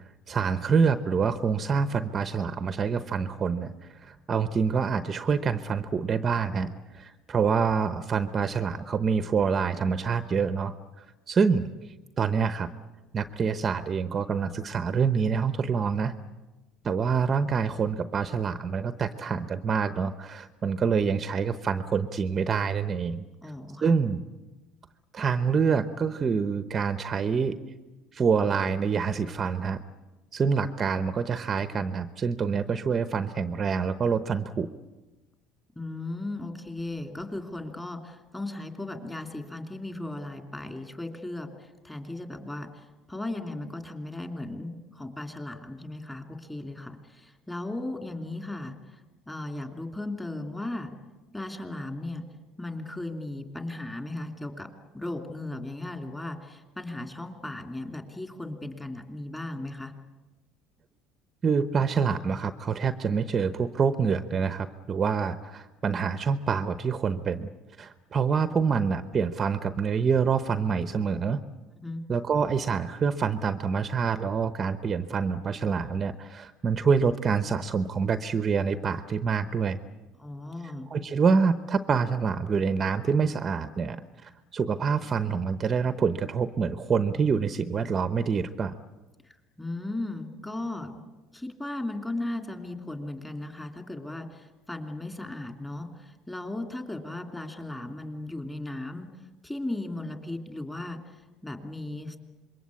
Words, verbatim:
สารเคลือบหรือว่าโครงสร้างฟันปลาฉลามมาใช้กับฟันคนเนี่ยเอาจริงๆก็อาจจะช่วยกันฟันผุได้บ้างครับเพราะว่าฟันปลาฉลามเขามีฟลูออไรด์ธรรมชาติเยอะเนาะซึ่งตอนเนี้ยครับนักวิทยาศาสตร์เองก็กำลังศึกษาเรื่องนี้ในห้องทดลองนะแต่ว่าร่างกายคนกับปลาฉลามมันก็แตกต่างกันมากเนาะมันก็เลยยังใช้กับฟันคนจริงไม่ได้นั่นเองอ๋อซึ่งค่ะทางเลือกก็คือการใช้ฟลูออไรด์ในยาสีฟันครับ ซึ่งหลักการมันก็จะคล้ายกันครับซึ่งตรงเนี้ยก็ช่วยให้ฟันแข็งแรงแล้วก็ลดฟันผุอืมโอเคก็คือคนก็ต้องใช้พวกแบบยาสีฟันที่มีฟลูออไรด์ไปช่วยเคลือบแทนที่จะแบบว่าเพราะว่ายังไงมันก็ทำไม่ได้เหมือนของปลาฉลามใช่ไหมคะโอเคเลยค่ะแล้วอย่างงี้ค่ะอ่าอยากรู้เพิ่มเติมว่าปลาฉลามเนี่ยมันเคยมีปัญหาไหมคะเกี่ยวกับโรคเหงือกอย่างเงี้ยหรือว่าปัญหาช่องปากเนี่ยแบบที่คนเป็นกันน่ะมีบ้างไหมคะคือปลาฉลามอะครับเขาแทบจะไม่เจอพวกโรคเหงือกเลยนะครับหรือว่าปัญหาช่องปากแบบที่คนเป็นเพราะว่าพวกมันน่ะเปลี่ยนฟันกับเนื้อเยื่อรอบฟันใหม่เสมออือฮึแล้วก็ไอสารเคลือบฟันตามธรรมชาติแล้วก็การเปลี่ยนฟันของปลาฉลามเนี่ยมันช่วยลดการสะสมของแบคทีเรียในปากได้มากด้วย อ๋อ คุณคิดว่าถ้าปลาฉลามอยู่ในน้ำที่ไม่สะอาดเนี่ยสุขภาพฟันของมันจะได้รับผลกระทบเหมือนคนที่อยู่ในสิ่งแวดล้อมไม่ดีหรือเปล่าอืมก็คิดว่ามันก็น่าจะมีผลเหมือนกันนะคะถ้าเกิดว่าฟันมันไม่สะอาดเนาะแล้วถ้าเกิดว่าปลาฉลามมันอยู่ในน้ำที่มีมลพิษหรือว่าแบบมี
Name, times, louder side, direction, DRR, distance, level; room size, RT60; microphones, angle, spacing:
voice 1, 0.0-11.7 12.2-12.7 13.1-16.1 16.8-23.2 23.8-24.2 25.1-27.6 28.1-29.8 30.3-34.7 61.4-67.5 67.8-71.4 72.1-79.8 80.9-88.8, right 5 dB, 30° right, 11 dB, 0.9 m, -26 dB
voice 2, 23.4-23.9 35.8-49.0 49.3-50.9 51.3-52.3 52.6-54.7 54.9-59.9 71.8-72.0 80.2-80.9 89.2-91.0 91.3-99.1 99.4-102.2, left 2 dB, 10° left, 5 dB, 2.9 m, -36 dB
27.0 x 22.5 x 8.5 m, 1.2 s
cardioid pair, 140°, 0 cm